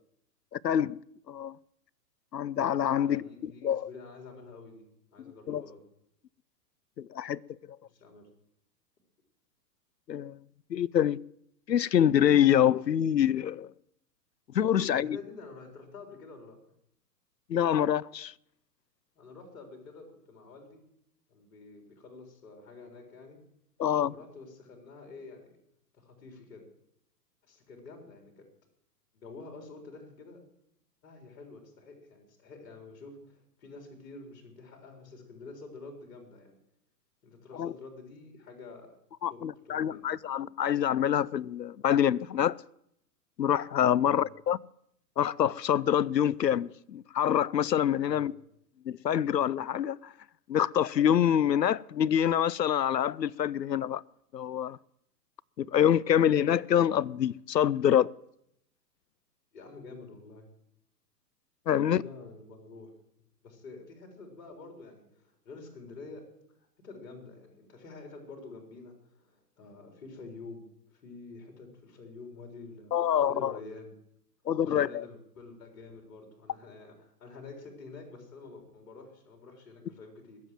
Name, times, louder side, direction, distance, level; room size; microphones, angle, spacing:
voice 1, 0.5-1.0 1.3-1.6 2.3-3.9 5.2-5.6 7.0-7.4 10.1-10.4 10.7-11.2 11.7-13.7 14.5-15.2 17.5-18.3 23.8-24.1 37.6-37.7 39.2-42.6 43.4-44.6 45.2-48.3 48.9-50.1 50.5-54.0 54.3-54.8 55.6-58.1 61.7-62.0 72.9-73.5 74.5-75.0, left 10 dB, 90° left, 0.6 m, -26 dB
voice 2, 3.0-4.8 5.1-5.8 8.0-8.3 14.8-16.6 19.2-20.8 21.3-23.4 24.1-25.5 25.9-26.6 27.4-28.4 29.1-30.4 31.0-36.6 37.2-38.9 39.3-40.1 44.1-44.2 48.0-48.3 59.5-60.5 61.7-62.9 63.4-66.3 66.8-70.6 70.9-72.9 73.2-73.9 74.6-80.4, left 3 dB, 60° left, 4.0 m, -48 dB
21.5 x 7.5 x 7.5 m
figure-of-eight pair, 110°, 48 cm